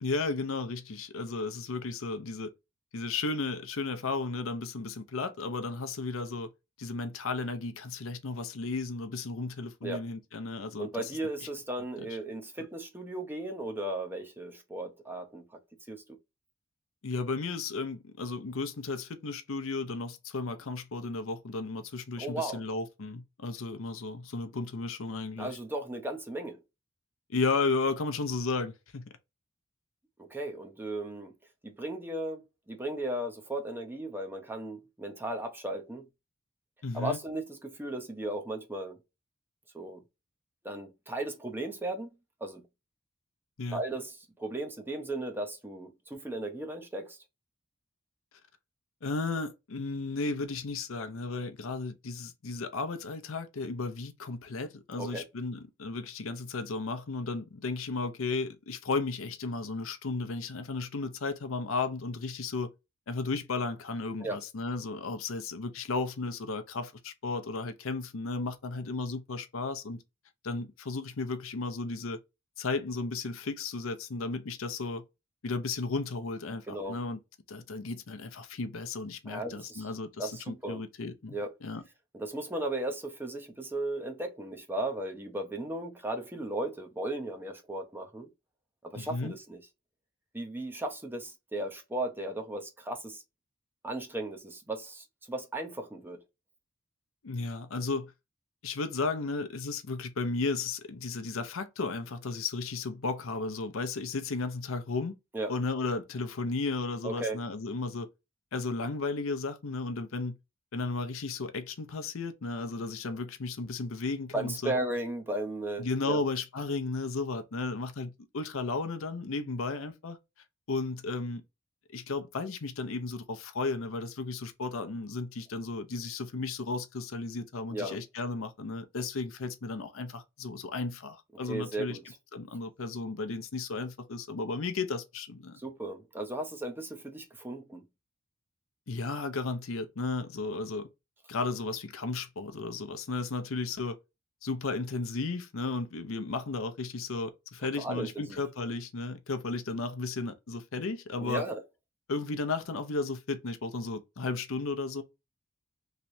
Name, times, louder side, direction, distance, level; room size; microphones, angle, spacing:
voice 1, 0.0-2.5 2.9-6.5 6.8-11.1 17.0-25.6 27.3-29.0 36.8-37.2 43.6-43.8 49.0-62.7 63.1-70.0 70.4-72.2 72.6-75.0 75.4-77.2 77.5-81.8 88.9-89.3 97.2-98.1 98.6-105.1 105.5-108.1 108.5-110.4 110.7-114.7 115.8-120.2 120.7-121.4 121.9-132.0 132.3-135.6 138.9-140.9 141.3-144.0 144.4-151.5 152.1-155.0, left 3 dB, 70° left, 0.6 m, -34 dB
voice 2, 10.8-15.4 15.9-16.0 22.2-22.6 25.4-26.6 30.2-31.3 31.6-32.4 32.7-36.0 36.9-39.0 39.7-40.0 40.6-42.1 42.4-42.6 43.7-47.2 55.0-55.2 64.2-64.4 76.7-77.0 79.3-79.9 80.2-80.8 81.3-81.5 82.1-88.3 88.8-89.6 90.3-93.2 93.8-96.2 105.3-105.5 107.0-107.4 114.3-116.2 127.7-128.0 131.5-132.0 135.6-137.8 147.8-148.4 151.2-151.6, right 1 dB, 10° right, 0.7 m, -36 dB
3.2 x 2.9 x 2.6 m
head